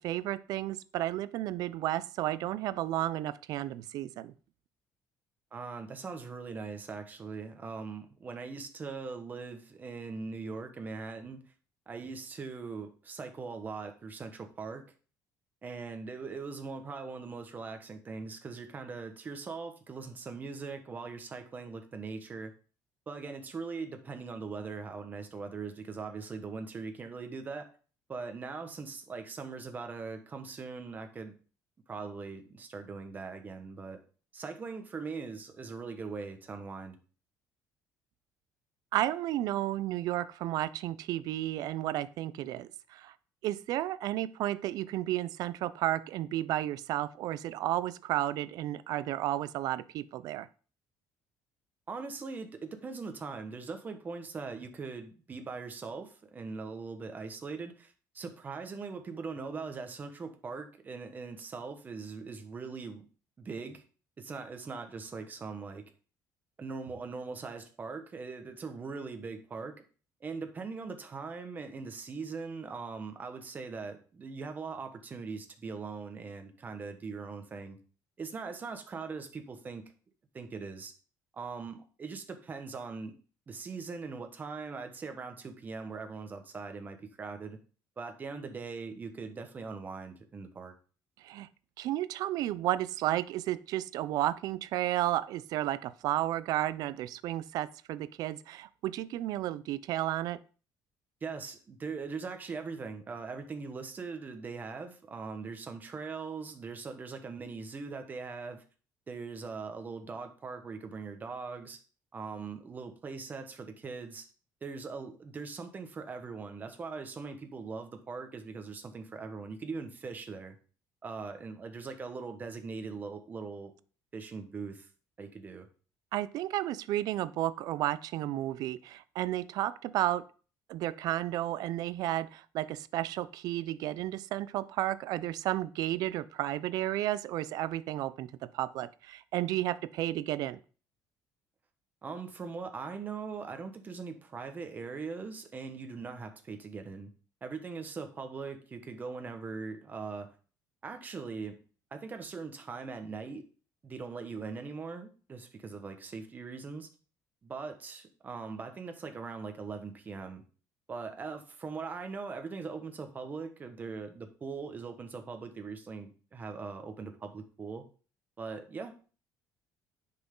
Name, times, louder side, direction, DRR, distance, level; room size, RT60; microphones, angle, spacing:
voice 1, 0.0-4.3 38.9-43.1 43.4-50.5 91.2-91.5 91.8-100.4 126.1-130.2 130.7-140.6, right 14 dB, 65° right, 16 dB, 0.5 m, -32 dB
voice 2, 5.5-11.4 11.9-14.8 15.6-22.5 23.1-27.7 28.1-31.3 31.9-34.0 34.3-37.0 51.9-63.1 63.4-63.8 64.2-65.8 66.6-69.8 70.2-77.8 78.2-79.8 80.3-80.9 81.3-83.1 83.5-87.6 88.0-90.7 101.2-108.6 109.1-111.8 112.1-114.3 114.6-120.6 121.0-123.7 124.1-124.9 125.2-125.7 142.0-147.1 147.4-150.3 150.8-151.5 151.9-153.4 153.8-156.9 157.4-160.4 160.9-167.8 168.4-168.9, right 4 dB, 25° right, 6 dB, 1.3 m, -41 dB
10.0 x 5.9 x 3.8 m, 0.38 s
cardioid pair, 145°, 7 cm